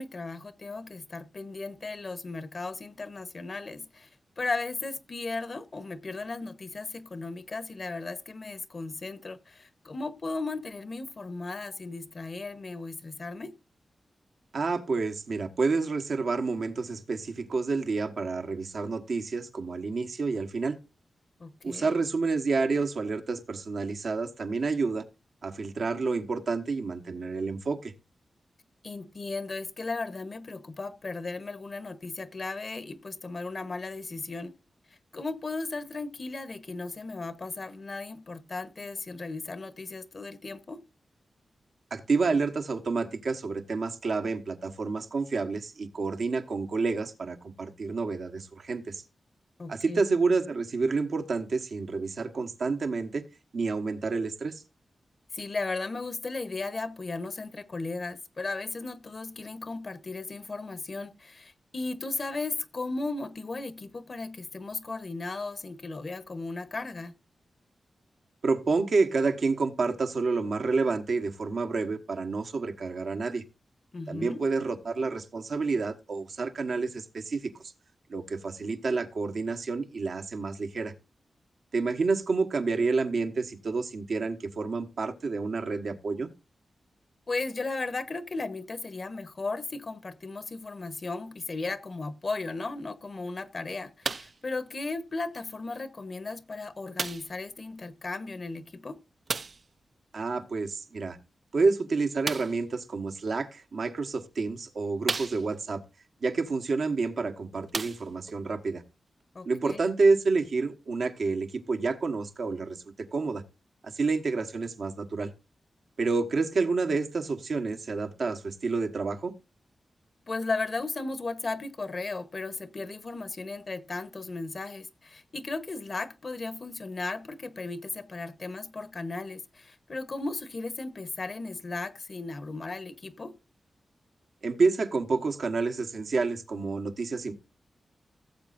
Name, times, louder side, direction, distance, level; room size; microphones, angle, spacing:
voice 1, 0.0-4.1 4.4-13.5 21.4-22.0 28.8-34.5 35.1-40.8 49.6-50.0 55.3-67.1 73.9-74.4 87.3-99.0 109.3-109.9 120.3-133.3, left 3 dB, 50° left, 1.0 m, -36 dB
voice 2, 14.5-20.8 21.6-25.0 25.4-27.9 41.9-49.0 49.7-53.2 53.5-54.6 68.4-73.4 74.1-77.5 78.1-80.9 81.7-86.3 100.1-101.2 101.5-105.8 106.2-108.8 109.4-112.8 113.1-113.4 113.8-115.3 116.0-119.3 134.4-137.3, right 4 dB, 75° right, 1.2 m, -29 dB
sound 1, 94.0-94.4 95.3-95.4 97.0-97.4 99.3-99.7 102.2-102.7 103.6-103.7 104.3-104.4 105.0-105.7 107.0-107.1 107.6-108.4 109.2-109.3, right 4 dB, 55° right, 0.4 m, -34 dB
17.0 x 7.5 x 2.5 m
cardioid pair, 55°, 0 cm